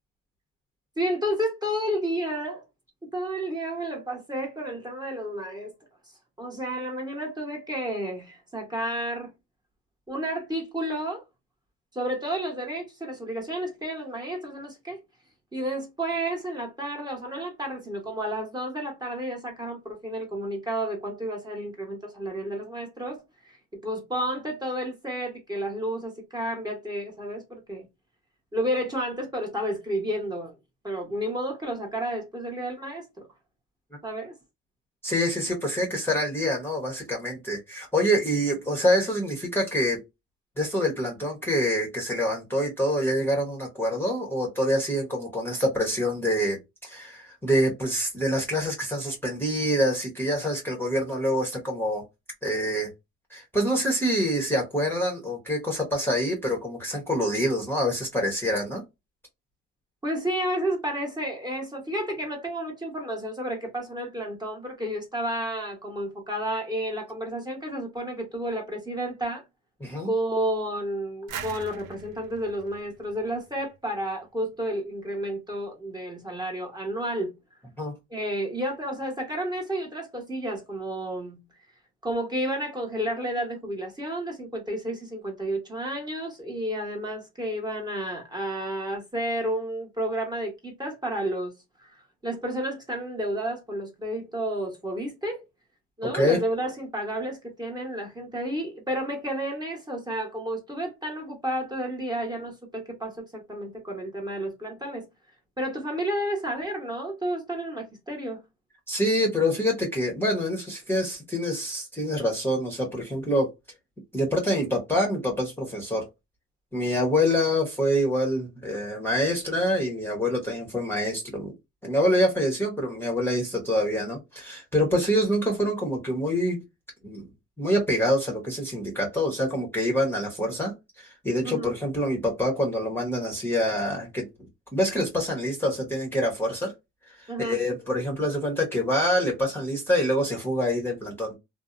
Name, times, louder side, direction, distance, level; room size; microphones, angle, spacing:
voice 1, 1.0-2.6 3.0-5.7 6.4-9.3 10.1-11.2 11.9-15.0 15.5-27.9 28.5-30.6 30.8-33.3 34.0-34.3 60.0-69.4 70.0-77.4 78.1-81.4 82.0-91.5 91.8-95.4 96.0-105.1 105.6-108.4 131.4-131.7 137.3-137.6, right 1 dB, 15° right, 1.1 m, -31 dB
voice 2, 35.0-40.0 40.6-52.0 52.4-52.9 53.3-58.8 69.8-70.1 77.8-77.9 96.0-96.4 108.9-113.5 114.1-116.1 116.7-121.5 121.8-126.6 127.0-127.3 127.6-136.7 137.1-141.3, equal, 5° left, 0.9 m, -26 dB
sound 1, 71.3-74.0, right 6 dB, 85° right, 0.6 m, -42 dB
2.6 x 2.1 x 2.4 m
cardioid pair, 90°, 30 cm